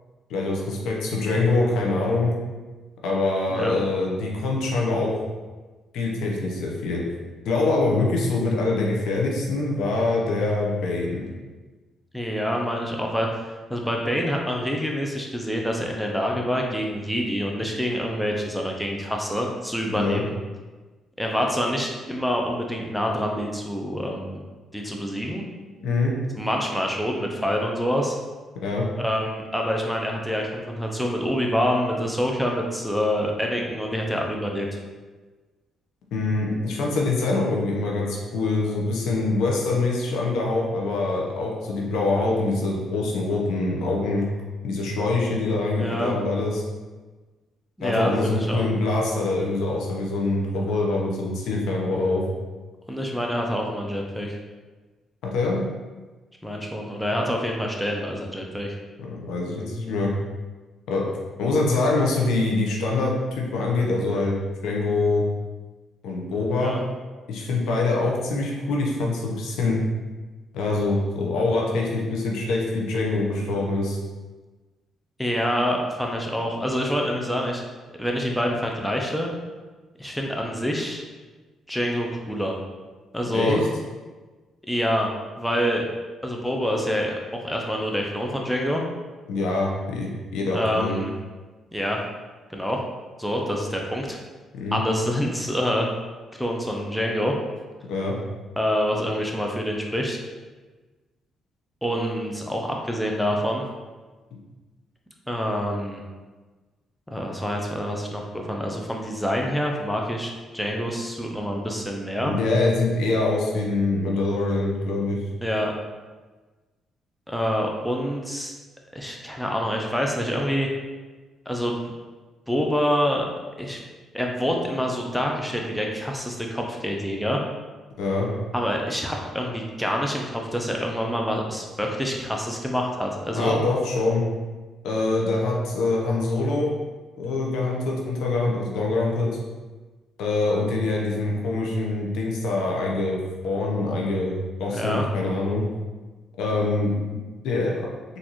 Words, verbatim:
Vielleicht aus Respekt zu Django, keine Ahnung. Ja. Aber äh, die konnte scheinbar auch spieltechnisch sehr viel. Ich glaube aber wirklich so mit einer der gefährlichsten war der Bane. Ja, meine ich auch, weil also bei Bane hat man regelmäßig gesehen, dass er in der Lage war, gegen Jedi und nicht gegen irgendwelche, sondern gegen Kasse zu Ja, überleben. Er war zwar nicht immer unbedingt nah dran, die zu, ähm, die zu besiegen, mhm. manchmal schon mit Fallen und sowas. Ja, Ähm, aber ich meine, er hatte ja Konfrontation mit Obi-Wan, mit Ahsoka, mit äh, Anakin und die hat ja alle überlebt. mm, ich fand sein Design auch irgendwie immer ganz cool. So ein bisschen westernmäßig angehaucht, aber auch so die blaue Haut und diese großen roten Augen, und diese Schläuche, die da reingeführt haben Ja, und alles. Er hatte auch ja, immer so finde einen ich auch. coolen Blaster, der irgendwie so aussah wie so ein Revolver mit so einem Zielfernrohr drauf. Und ich meine, er hatte auch immer einen Jetpack. Hat er? Ich meine schon. Oder er hatte auf jeden Fall stellenweise einen Jetpack. Ja, weiß ich jetzt nicht mehr. Aber man muss halt sagen, was so die, die Standardtypen angeht, also halt Django und Ja, Boba, ich finde beide auch ziemlich cool. Ich fand so ein bisschen, ja, so, so Aura-technisch ein bisschen schlecht, wie Django gestorben ist. ja, fand ich auch. Also ich wollte nämlich sagen, ich, wenn ich die beiden vergleiche, ich finde an sich Django cooler. Also Echt? ja, weil, also Boba ist ja auch erstmal nur der Klon von Django. Ja, wie jeder Klon. Ähm, ja, genau. So, das ist der Punkt. Hm. Alles sind äh, Klons von Django, Ja, äh, was irgendwie schon mal für den spricht. Und auch abgesehen davon, ähm, äh, was war jetzt, äh, was ich noch gefunden. Also vom Design her mag ich Django's Suit noch mal ein bisschen mehr. der er sieht eher aus wie ein Mandalorian, glaube ich. Ja, äh, und ich, keine Ahnung, ich weiß nicht, irgendwie, also Boba, ich, er wurde immer so dargestellt wie der krasseste Kopfgeldjäger. Ja, Aber ich habe irgendwie gar nicht im Kopf, dass er irgendwann mal was wirklich Krasses gemacht hat. ah, Also, doch schon. Äh, der hat äh, Han Solo äh, gehuntet, runtergehuntet, also downgehuntet. Äh, und den ja in diesem komischen Dings da eingefroren, eingegossen, ja, keine Ahnung. Ähm, der,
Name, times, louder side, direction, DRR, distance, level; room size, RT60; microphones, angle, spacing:
voice 1, 0.3-2.3 3.0-5.3 5.9-7.0 7.4-11.3 19.9-20.2 25.8-26.1 28.6-28.9 36.1-44.2 44.6-46.6 47.8-52.2 55.2-55.6 59.0-60.1 60.9-61.0 61.4-64.4 64.6-65.2 66.0-66.7 67.3-69.8 70.5-74.0 83.3-83.6 89.3-91.0 94.5-94.8 97.9-98.1 112.2-115.2 128.0-128.3 133.3-134.3 134.8-136.7 137.2-139.3 140.2-144.3 144.6-145.6 146.4-147.9, left 2 dB, 85° left, -2 dB, 0.7 m, -24 dB
voice 2, 12.1-20.3 21.2-24.4 24.7-25.4 26.4-28.2 29.0-34.7 45.8-46.1 47.8-48.7 52.9-54.4 56.4-58.8 66.6-66.8 75.2-77.6 78.0-79.3 80.0-81.0 81.7-82.6 83.1-83.6 84.7-85.1 85.4-85.9 86.2-88.8 90.5-91.1 91.7-92.1 92.5-92.8 93.2-94.2 94.7-95.9 96.3-97.4 98.6-100.2 101.8-103.6 105.3-106.0 107.1-112.3 115.4-115.7 117.3-118.5 118.9-120.7 121.5-121.8 122.5-123.3 123.6-123.8 124.1-127.4 128.5-133.6 144.7-145.0, equal, 5° left, 0 dB, 0.6 m, -26 dB
4.0 x 2.6 x 3.0 m, 1.3 s
cardioid pair, 90°, 0 cm